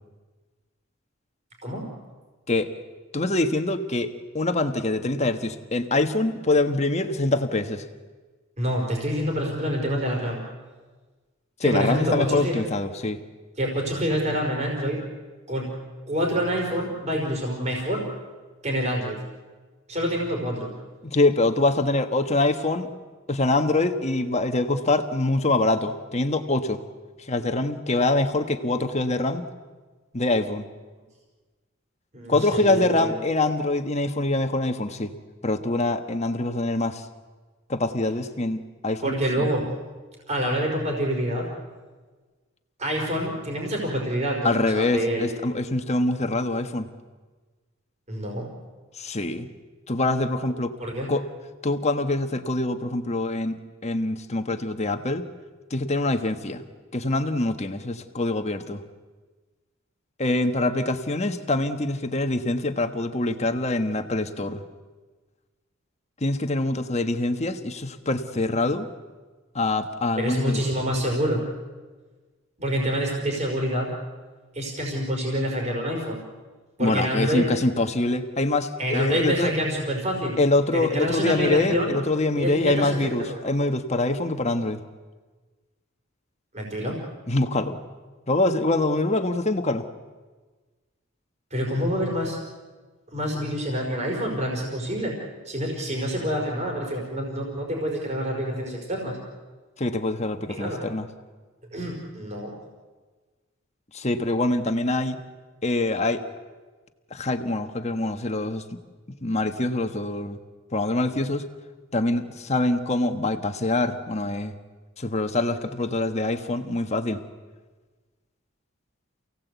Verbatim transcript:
Que tú me estás diciendo que una pantalla de treinta hercios en iPhone puede imprimir sesenta F P S. No, te estoy diciendo, por ejemplo, en el tema de la RAM. Sí, Que, la por RAM ejemplo, está mejor ocho gigas, optimizado, sí. que ocho gigas de RAM en Android, con cuatro en iPhone, va incluso mejor que en el Android. Solo teniendo cuatro. Sí, pero tú vas a tener ocho en iPhone, o sea, en Android, y va- te va a costar mucho más barato, teniendo ocho gigas de RAM, que va mejor que cuatro gigas de RAM de iPhone. No cuatro sé, gigas de RAM yo... en Android y en iPhone iría mejor en iPhone, sí. Pero tú una- en Android vas a tener más capacidades que en iPhone. Porque luego, a la hora de compatibilidad, iPhone tiene mucha compatibilidad Al con cosas revés, es, de... es un sistema muy cerrado iPhone. No. Sí. Tú para hacer, por ejemplo, ¿Por qué? co- tú cuando quieres hacer código, por ejemplo, en, en sistema operativo de Apple, tienes que tener una licencia, que eso en Android no lo tienes, es código abierto. Eh, para aplicaciones también tienes que tener licencia para poder publicarla en Apple Store. Tienes que tener un montazo de licencias y eso es súper cerrado a, a Pero es algunos de... muchísimo más seguro. Porque en temas de seguridad es casi imposible de hackear un iPhone. Porque en Bueno, es Android, casi imposible. Hay más... en Android El te otro, hackean súper fácil. el Te otro, el otro descargas una día miré, el aplicación otro día miré y y ya hay te has más virus. hackeado. Hay más virus para iPhone que para Android. Mentira. Búscalo. Luego, cuando en una conversación, búscalo. Pero ¿cómo va a haber más, más virus en, en iPhone? Para que es posible. Si no, si no se puede hacer nada, prefiero, no, no, no te puedes descargar aplicaciones externas. Sí que te puedes crear Ni aplicaciones nada. externas. No. Sí, pero igualmente también hay... eh, hay hack, bueno, hackers, bueno, sí, los maliciosos, los, los programadores maliciosos, también saben cómo bypassear, bueno, eh, sobrepasar las capas protectoras de iPhone muy fácil.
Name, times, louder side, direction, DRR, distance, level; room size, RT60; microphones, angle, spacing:
voice 1, 3.1-7.8 11.6-13.2 21.0-22.9 23.3-26.8 27.2-29.5 30.1-30.6 32.3-35.1 35.4-37.0 37.7-39.5 44.4-46.9 48.9-49.5 49.9-50.7 51.1-51.2 51.6-53.6 53.8-55.2 55.7-56.6 56.9-58.8 60.2-64.6 66.2-68.9 69.5-70.6 76.8-79.5 80.4-84.8 87.3-87.8 88.3-89.8 99.8-101.1 103.9-105.2 105.6-106.2 107.1-108.8 109.2-110.4 110.7-111.5 111.9-114.5 115.0-117.2, left 2 dB, 35° left, 8 dB, 1.4 m, -24 dB
voice 2, 8.6-10.4 11.6-12.6 13.6-15.0 15.5-15.7 16.1-18.1 18.6-19.2 19.9-20.7 32.1-33.2 39.0-39.7 40.3-41.5 42.8-45.3 48.1-48.5 50.8-51.1 70.2-71.4 72.6-73.9 74.5-76.2 76.8-77.5 78.8-80.4 80.7-81.9 82.4-83.4 86.5-87.0 91.5-92.4 93.1-95.2 95.5-99.2 100.5-100.8 101.7-102.5, equal, 35° right, 0 dB, 4.8 m, -27 dB
28.0 x 17.5 x 8.2 m, 1.3 s
head